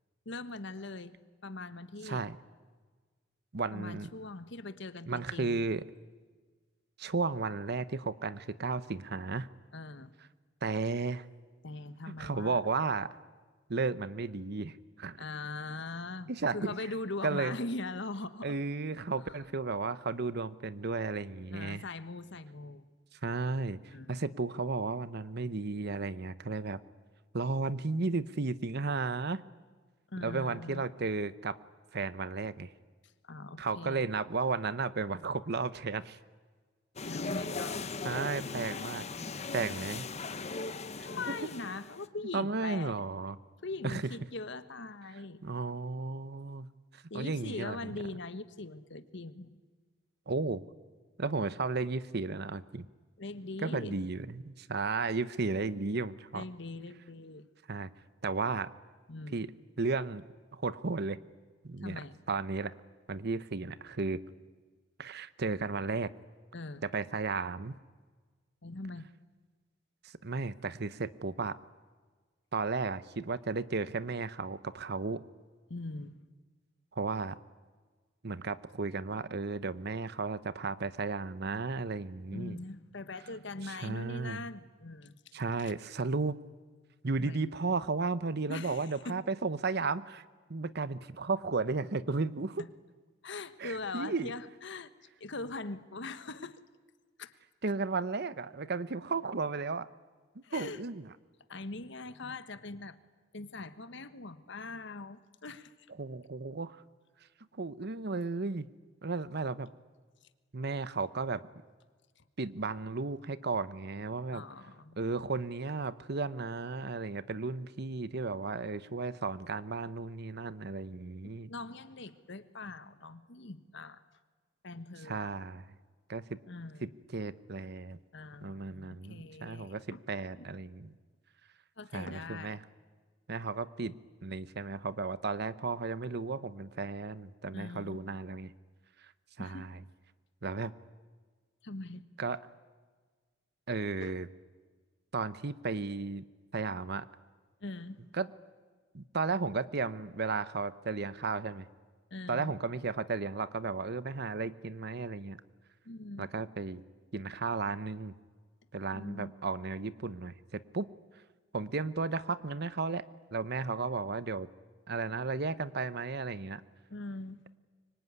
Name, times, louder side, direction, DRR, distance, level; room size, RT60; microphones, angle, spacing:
voice 1, 0.2-1.1 1.4-2.2 3.7-5.6 9.7-10.1 11.6-12.6 15.2-18.6 19.2-19.3 21.5-22.8 23.9-24.2 30.1-30.9 33.2-34.1 37.0-37.9 41.0-43.0 43.6-45.4 47.1-49.6 53.2-54.0 56.3-57.5 59.1-59.4 61.8-62.1 66.5-66.8 68.6-69.1 75.7-76.2 82.3-85.2 85.6-85.7 87.2-87.4 88.5-89.2 93.2-94.9 95.2-96.6 97.2-97.3 100.4-100.8 101.5-103.0 103.3-105.7 114.3-115.0 121.2-124.0 124.6-125.3 126.5-126.9 128.1-130.0 130.3-130.5 131.8-132.6 137.5-138.0 139.4-139.7 141.6-142.0 144.0-144.1 147.6-148.0 152.1-152.5 155.8-156.3 158.9-159.3 166.9-167.4, left 3 dB, 65° left, 12 dB, 1.4 m, -41 dB
voice 2, 2.0-2.4 3.5-4.1 5.1-5.8 7.0-9.5 10.6-11.3 12.2-13.2 13.7-15.2 16.3-16.7 17.2-17.6 18.4-21.8 23.1-26.8 27.3-29.4 30.2-31.6 31.9-32.7 33.6-36.2 38.0-39.1 39.5-40.1 42.3-43.4 43.8-44.0 45.4-46.7 46.9-48.0 50.3-50.6 51.2-52.9 53.6-56.5 57.7-57.9 58.2-58.7 59.3-59.5 59.8-60.2 60.5-61.2 61.6-62.0 62.3-62.7 63.1-64.2 65.0-66.1 66.8-67.7 70.0-71.6 72.5-75.2 76.9-77.4 78.2-82.6 83.6-84.5 85.3-86.4 87.0-90.2 90.5-92.6 93.6-94.3 97.6-99.9 100.5-101.0 106.0-106.8 107.5-108.7 109.0-109.7 110.5-111.4 112.4-114.4 115.0-121.5 125.1-125.7 126.1-126.4 126.8-128.0 128.4-130.9 131.9-132.6 133.3-138.5 139.4-139.8 140.4-140.7 142.2-142.4 143.7-144.3 145.1-146.2 146.5-147.1 148.1-148.3 148.9-151.6 152.3-155.4 156.2-156.8 157.1-158.1 158.7-160.9 161.5-163.0 163.3-164.5 164.9-166.6, right 4 dB, 55° right, 16 dB, 0.9 m, -34 dB
sound 1, 37.0-42.1, left 3 dB, 35° left, 1.0 m, -38 dB
24.5 x 24.0 x 9.7 m, 1.4 s
head